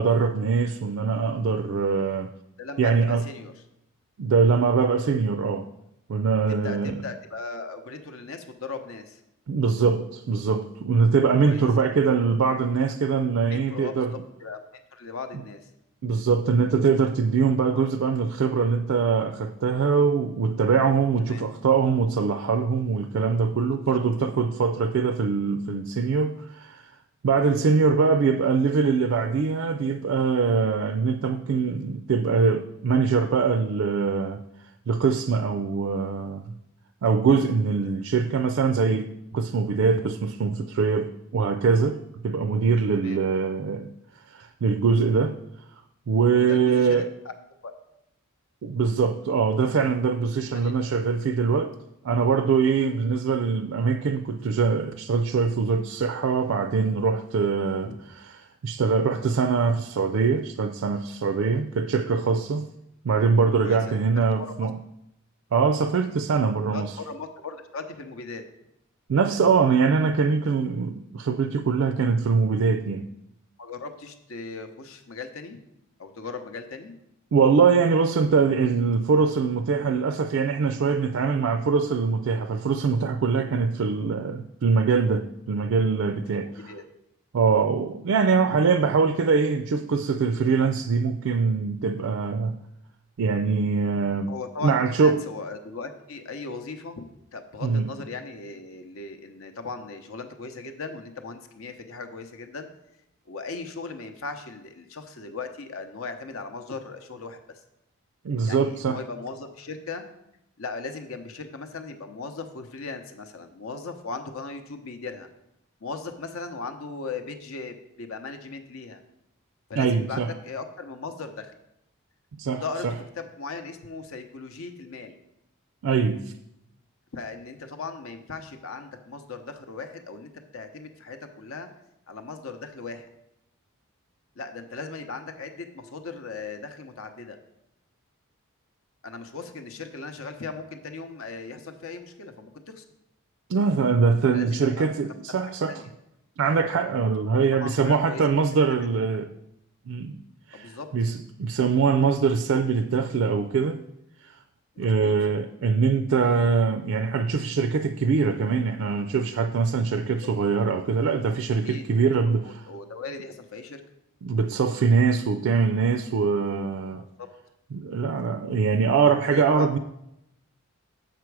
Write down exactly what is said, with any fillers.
أدرّب ناس وإن أنا أقدر آه، ده لمّا يعني تبقى أ senior. ده لمّا بابقى senior آه، وإن تبدأ تبدأ تبقى operator للناس وتدرّب ناس. بالضبط، بالضبط، وإن تبقى mentor كويس. بقى كده لبعض الناس كده إن إيه mentor آه تقدر بالضبط، تبقى mentor لبعض الناس. بالضبط، إن أنت تقدر تدّيهم بقى جزء بقى من الخبرة اللي أنت أخدتها وتتابعهم وتشوف تمام. أخطائهم وتصلّحها لهم والكلام ده كلّه، برضه بالضبط. بتاخد فترة كده في ال في الsenior. بعد الsenior بقى بيبقى الlevel اللي بعديها بيبقى إن أنت ممكن تبقى manager بقى ل لقسم أو أو جزء من الشركة مثلًا زي قسم مبيدات، قسم فنون فطرية وهكذا، تبقى مدير تمام. لل للجزء ده و وده الposition بتاعك دلوقتي. بالضبط آه، ده فعلًا ده الposition اللي أنا شغال فيه دلوقتي. أنا برضه إيه بالنسبة للأماكن كنت ش اشتغلت شوية في وزارة الصحة، بعدين رُحت اشتغل رُحت سنة في السعودية، اشتغلت سنة في السعودية، كانت شركة خاصة، بعدين برضه كويس، رجعت يعني سافرت هنا في برّه م مصر. آه، سافرت سنة برّه اشتغلت مصر. برّه مصر برضه اشتغلت في المبيدات. نفس آه، يعني أنا كان يمكن خبرتي كلّها كانت في المبيدات يعني. ما جرّبتش تخُش في مجال تاني أو تجرّب مجال تاني؟ والله يعني بُص أنت الفرص المتاحة للأسف يعني إحنا شوية بنتعامل مع الفرص المتاحة، فالفرص المتاحة كلّها كانت في ال في المجال ده، في المجال في بتاعي. المبيدات. آه، يعني أهو حاليًا باحاول كده إيه نشوف قصة الfreelance دي ممكن تبقى يعني هو طبعًا مع الfreelance الشغل هو دلوقتي أي وظيفة ت بغض النظر إمم، يعني لإن طبعًا شغلانتك كويسة جدًا وإن أنت مهندس كيميائي، فدي حاجة كويسة جدًا، وأي شغل ما ينفعش ال الشخص دلوقتي إن هو يعتمد على مصدر شغل واحد بس. بالضبط يعني إن هو صح، يبقى موظف في الشركة، لأ لازم جنب الشركة مثلًا يبقى موظف وfreelance مثلًا، موظف وعنده قناة يوتيوب بيديرها، موظف مثلًا وعنده page بيبقى management ليها، فلازم أيوه يبقى صح، عندك أكتر من مصدر دخل. وده صح، قريته صح، في كتاب معين اسمه سيكولوجية المال. أيوه، فإن أنت طبعًا ما ينفعش يبقى عندك مصدر دخل واحد أو إن أنت بتعتمد في حياتك كلها على مصدر دخل واحد، لأ ده أنت لازمًا يبقى عندك عدة مصادر آآ دخل متعددة. أنا مش واثق إن الشركة اللي أنا شغال فيها ممكن تاني يوم آآ يحصل فيها أي مشكلة، فممكن تخسر، لا ده ده فلازم يبقى يبقى عندك الشركات كذا صح، مصدر صح، تانية. عندك حق هي طبعًا دي حاجة بيسموها حتى كويسة جدًا المصدر يعني. ال إمم، آه بالضبط. بيس بيسموها المصدر السلبي للدخل أو كده. مضبوط. آآ إن أنت يعني إحنا بنشوف الشركات الكبيرة كمان، إحنا ما بنشوفش حتى مثلًا شركات صغيرة أو كده، لأ ده في شركات أكيد. كبيرة ب وده وده وارد يحصل في أي شركة. بتصفّي ناس وبتعمل ناس و بالضبط. لأ، لأ، يعني أقرب حاجة زي أقرب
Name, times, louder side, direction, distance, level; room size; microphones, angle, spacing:
voice 1, 0.0-2.3 2.8-3.2 4.2-5.7 6.1-7.0 9.5-14.1 16.0-26.8 27.2-34.4 34.9-36.5 37.0-43.9 44.3-45.4 46.1-47.1 48.6-51.7 52.0-57.9 58.6-62.7 63.0-64.8 65.5-66.9 69.1-73.1 77.3-86.7 87.3-92.6 93.2-94.3 94.6-95.2 97.6-97.9 108.2-109.0 119.8-120.3 122.4-122.6 125.8-126.2 143.5-145.8 146.4-149.3 149.9-150.2 150.5-153.8 154.8-162.6 164.2-167.0 167.7-169.8, right 5 dB, 65° right, 0.4 m, -23 dB
voice 2, 2.6-3.5 6.5-9.2 11.4-11.6 13.5-14.1 14.4-15.7 17.7-18.1 21.2-21.5 23.7-24.0 27.4-27.7 43.0-43.2 46.3-47.3 47.6-47.7 50.5-50.9 57.9-58.0 63.6-64.0 64.4-64.7 66.7-68.4 73.6-75.6 76.0-76.9 83.8-84.1 86.3-86.8 94.3-97.0 97.3-102.7 103.3-107.4 108.5-110.0 110.6-115.3 115.8-119.0 119.7-121.5 122.5-122.9 123.1-125.2 127.1-131.7 132.1-133.1 134.4-137.4 139.0-142.8 144.3-144.9 145.7-145.9 147.5-148.2 150.5-150.9 154.8-155.1 160.2-160.3 161.6-161.8 162.2-163.8 167.2-167.3 169.3-169.8, left 4 dB, 70° left, 0.8 m, -38 dB
6.8 x 6.0 x 4.7 m
head